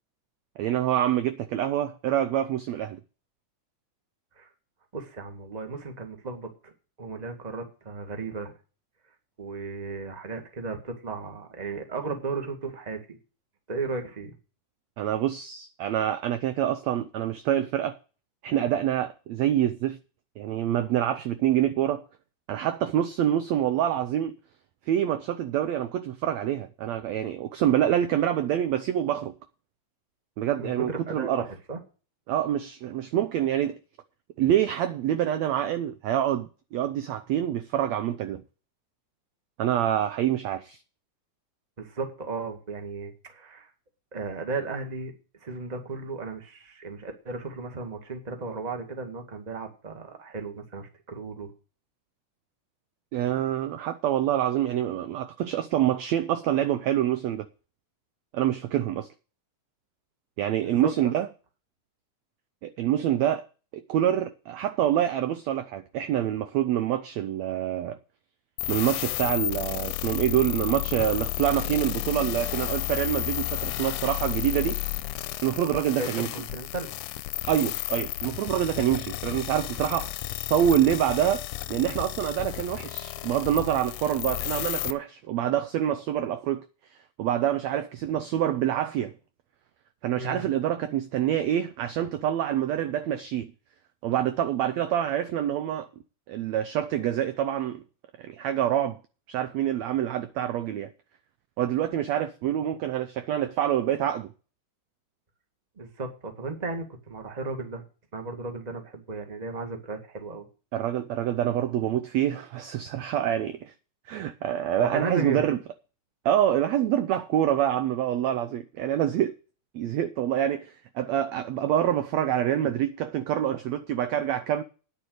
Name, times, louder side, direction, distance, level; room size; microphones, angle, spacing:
voice 1, 0.6-3.0 15.0-18.0 18.4-20.0 20.4-22.0 22.5-24.3 24.9-29.3 30.4-31.5 32.3-33.8 34.4-38.4 39.6-40.8 53.1-57.5 58.3-59.1 60.4-61.3 62.6-63.4 63.7-68.0 68.7-74.8 75.4-76.3 77.5-80.1 80.5-86.6 87.2-89.1 90.0-93.5 94.0-95.9 96.3-97.8 98.2-99.0 99.3-100.9 101.6-104.3 110.7-113.7 114.1-115.6 116.2-119.3 119.7-124.6, right 11 dB, 75° right, 1.6 m, -26 dB
voice 2, 4.9-6.7 7.0-8.5 9.4-13.2 13.7-14.4 30.6-31.4 31.7-31.8 41.8-43.7 44.1-45.1 45.4-51.5 60.6-61.1 76.0-76.9 90.1-90.5 105.8-107.8 108.1-110.5 114.8-115.4, right 3 dB, 15° right, 1.4 m, -35 dB
sound 1, 68.6-84.9, left 16 dB, 75° left, 2.0 m, -32 dB
9.8 x 9.3 x 6.4 m
omnidirectional pair, 3.8 m